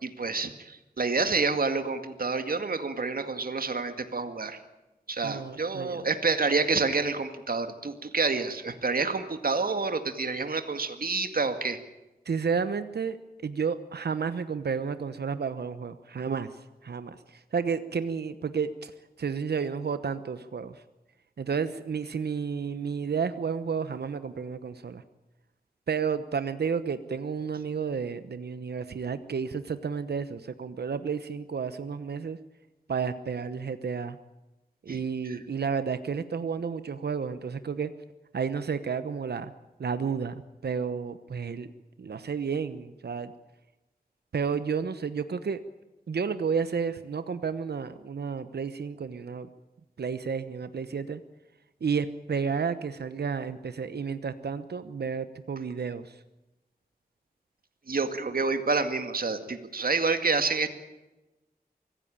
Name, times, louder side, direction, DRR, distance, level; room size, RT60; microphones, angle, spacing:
voice 1, 0.0-4.6 5.1-11.8 34.9-35.4 57.9-60.7, right 4 dB, 65° right, 8 dB, 2.1 m, -28 dB
voice 2, 5.2-6.0 12.2-13.2 13.4-18.9 19.2-20.8 21.4-25.0 25.9-32.4 32.9-34.2 34.8-37.9 38.3-39.5 39.8-41.7 42.0-43.3 44.3-45.6 46.1-49.5 50.0-51.2 51.8-56.2, right 6 dB, 85° right, 12 dB, 1.0 m, -31 dB
24.5 x 16.5 x 8.8 m, 1.0 s
wide cardioid pair, 65°, 16 cm